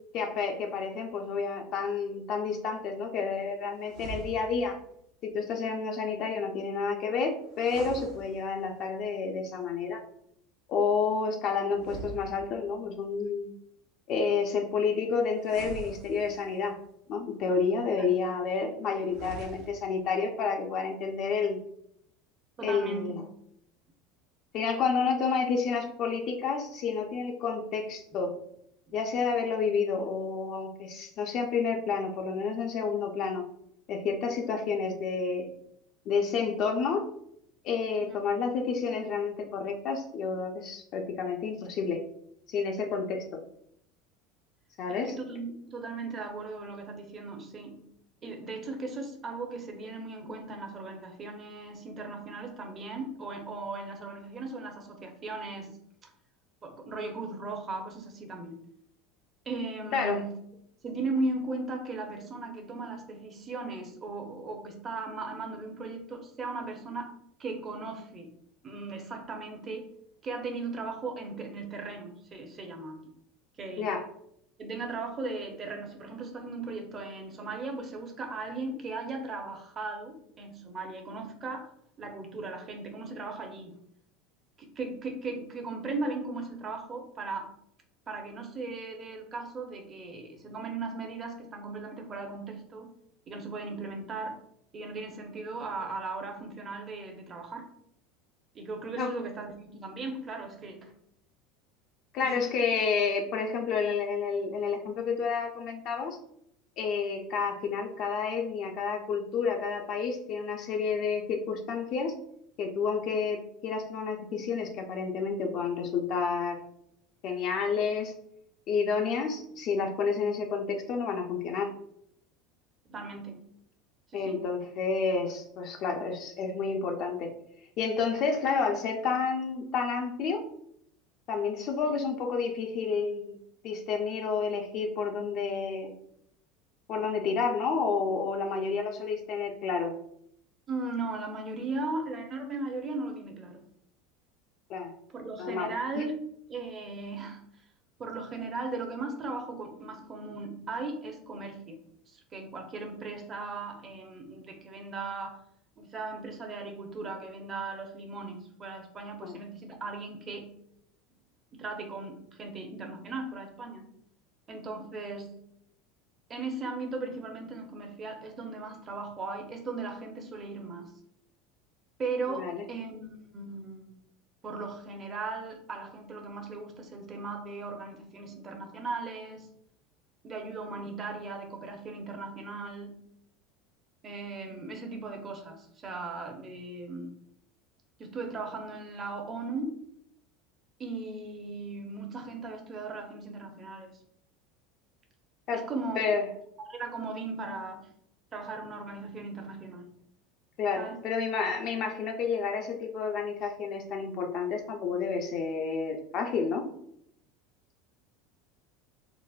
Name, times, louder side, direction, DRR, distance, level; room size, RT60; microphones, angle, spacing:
voice 1, 0.1-4.8 5.2-10.0 10.7-13.5 14.1-16.8 17.1-21.6 22.6-23.2 24.5-28.3 28.9-33.4 33.9-35.5 36.1-37.1 37.6-42.0 42.5-43.2 44.8-45.1 59.9-60.2 73.8-74.0 99.0-99.1 102.1-106.2 106.8-112.1 112.6-116.6 117.2-118.1 118.7-121.7 124.1-127.3 127.8-130.4 131.3-133.4 133.6-135.9 136.9-139.9 144.7-144.9 145.4-146.0 159.2-159.4 172.3-172.6 195.5-195.6 196.0-196.2 200.6-206.7, left 5 dB, 50° left, 2 dB, 0.4 m, -30 dB
sound 1, 3.8-4.8 7.5-8.9 11.7-12.9 15.4-16.7 19.0-20.0, right 4 dB, 65° right, 0.7 m, -43 dB
voice 2, 22.6-23.2 38.0-38.3 44.9-47.8 48.2-55.7 56.6-58.5 59.5-60.3 60.8-67.1 67.4-68.3 68.6-69.9 70.2-73.1 73.6-73.9 74.6-81.7 82.0-83.8 84.6-87.5 88.1-92.9 93.3-94.4 94.7-97.7 98.5-100.9 102.2-102.5 122.9-123.4 124.1-124.4 131.8-131.9 140.7-143.6 145.1-146.2 146.5-147.4 148.0-151.8 152.1-155.3 155.8-160.5 161.5-163.8 164.5-165.3 166.3-170.9 172.0-173.9 174.4-179.5 180.2-182.9 184.0-187.1 188.0-189.8 190.8-193.9 195.5-196.0 196.7-197.9 198.3-199.9 200.8-201.0, right 3 dB, 30° right, 3 dB, 0.6 m, -37 dB
3.8 x 2.1 x 2.3 m, 0.71 s
supercardioid pair, 115°, 0 cm